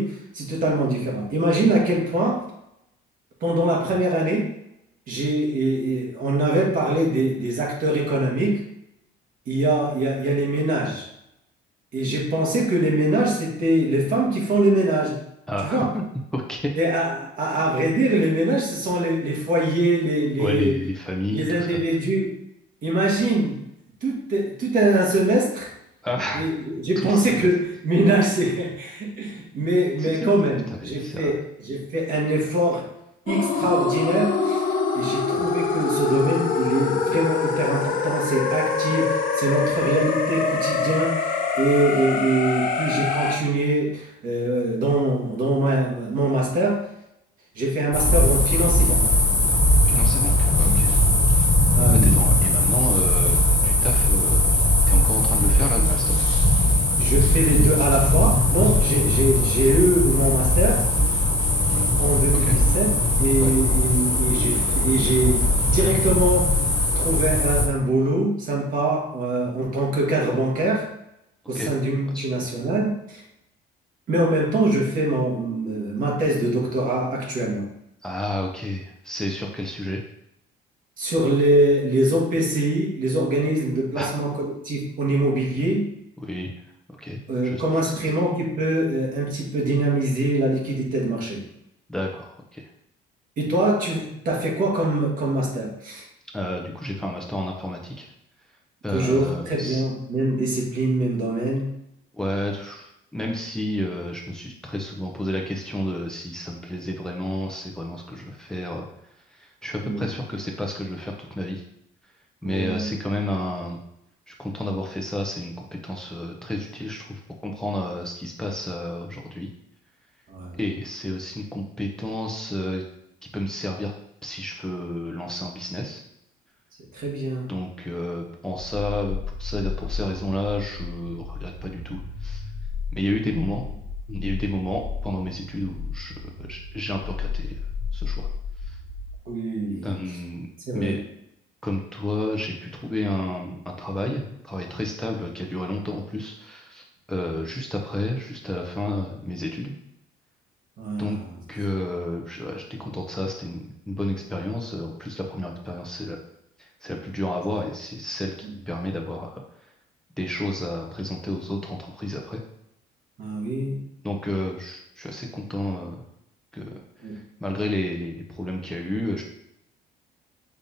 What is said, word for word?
c'est totalement différent. Imagine à quel point, pendant la première année, j'ai, on avait parlé des, des acteurs économiques, il y a, il y a, il y a les ménages. Et j'ai pensé que les ménages, c'était les femmes qui font les ménages. Ah, tu vois? ok. Et à, à, à vrai dire, les ménages, ce sont les, les foyers, les, Ouais, les, les, les familles, les tout ça. individus. Imagine, tout, tout un semestre, Ah, et j'ai tout pensé ça. que ménage, c'est... Mais, C'est mais ça, quand même, putain, j'ai c'est ça. fait, j'ai fait un effort extraordinaire et j'ai trouvé que ce domaine, il est vraiment hyper important, c'est actif, c'est notre réalité quotidienne. Et, et, et puis j'ai continué euh, dans, dans ma- mon master. J'ai fait un master en finance et banque. Financièrement, ok. Ah, t'es dans... Et maintenant, euh, tu taffes, euh, t'es encore en train de le faire là, le master? Je fais les deux à la fois. Non, j'ai j'ai- j'ai eu mon master en Ok. deux mille dix-sept et, et, Ouais. et j'ai et j'ai directement trouvé un, un boulot sympa euh, en tant que cadre bancaire au Ok. sein d'une multinationale. Mais en même temps, je fais mon, euh, ma thèse de doctorat actuellement Ah, ok. C'est sur quel sujet? sur les, les O P C I, les organismes de Ah, placement collectif en immobilier, oui. Ok. euh, Je... comme instrument qui peut euh, un petit peu dynamiser la liquidité de marché. D'accord, ok. Et toi, tu as fait quoi comme, comme master? Euh, du coup, j'ai fait un master en informatique. Toujours, Euh, très bien, c- même discipline, même domaine. ouais, je- même si euh, je me suis très souvent posé la question de si ça me plaisait vraiment, c'est vraiment ce que je veux faire. Je suis à peu près Mm. sûr que c'est pas ce que je veux faire toute ma vie. Mais euh, c'est Ouais. quand même un... Je suis content d'avoir fait ça, c'est une compétence euh, très utile, je trouve, pour comprendre euh, ce qui se passe euh, aujourd'hui. Ouais. Et c'est aussi une compétence euh, qui peut me servir si je veux lancer un business. C'est très bien. Donc euh, en ça, pour ça, pour ces raisons-là, je regrette pas du tout. Mais il y a eu des moments, il y a eu des moments pendant mes études où je- j'ai un peu regretté euh, ce choix. Euh, Oui, c'est vrai. mais comme toi, j'ai pu trouver un, un travail, un travail très stable qui a duré longtemps en plus, euh, juste après, juste à la fin de mes études. Donc Ah, euh, je- ouais, j'étais content de ça, c'était une, une bonne expérience. En plus, la première expérience, c'est la, c'est la plus dure à avoir et c'est celle qui permet d'avoir euh, des choses à présenter aux autres entreprises après. ah oui. Donc euh, je je suis assez content euh, que Oui. malgré les, les- les problèmes qu'il y a eu, je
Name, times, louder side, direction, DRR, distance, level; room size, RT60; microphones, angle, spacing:
voice 1, 0.0-2.4 3.4-4.5 5.1-8.6 9.5-11.1 11.9-15.2 15.6-15.9 16.7-20.8 21.3-22.3 22.8-23.6 24.0-25.7 26.3-26.5 26.8-31.4 31.6-32.9 33.3-34.7 34.9-46.8 47.5-49.1 51.7-52.2 57.0-60.8 62.0-62.9 63.2-66.6 67.0-70.9 71.5-73.2 74.1-77.7 81.0-85.9 87.3-91.4 93.4-96.0 98.9-101.6 109.8-110.1 112.4-112.9 120.3-120.5 126.9-127.5 139.2-140.0 140.7-140.9 150.8-151.2 163.2-163.8 167.0-167.1, right 1 dB, 55° right, -1 dB, 1.5 m, -23 dB
voice 2, 15.5-16.0 16.3-16.8 20.4-21.8 26.0-26.5 27.0-27.5 30.0-31.4 49.9-51.0 51.9-54.6 54.9-56.2 62.4-62.6 63.4-63.5 71.5-71.7 72.1-72.3 78.0-80.0 83.9-84.1 86.2-86.5 87.0-87.9 91.9-92.6 96.3-98.1 98.8-99.8 102.1-108.8 109.1-111.6 112.4-113.8 114.3-119.5 120.6-122.8 123.3-123.9 124.2-126.0 127.5-132.4 132.9-133.7 134.1-137.6 137.9-138.3 138.6-138.8 139.8-140.5 140.7-141.0 141.6-149.7 151.0-151.2 151.5-156.2 156.6-158.3 158.7-159.7 160.2-162.4 164.0-166.0 166.5-169.2, left 1 dB, 5° left, -1 dB, 0.7 m, -31 dB
sound 1, 33.3-43.4, left 5 dB, 55° left, 0.6 m, -24 dB
sound 2, 47.9-67.7, left 1 dB, 30° left, 1.7 m, -19 dB
sound 3, 128.6-139.2, left 5 dB, 85° left, 0.9 m, -33 dB
5.4 x 3.4 x 2.7 m, 0.78 s
cardioid pair, 110°, 17 cm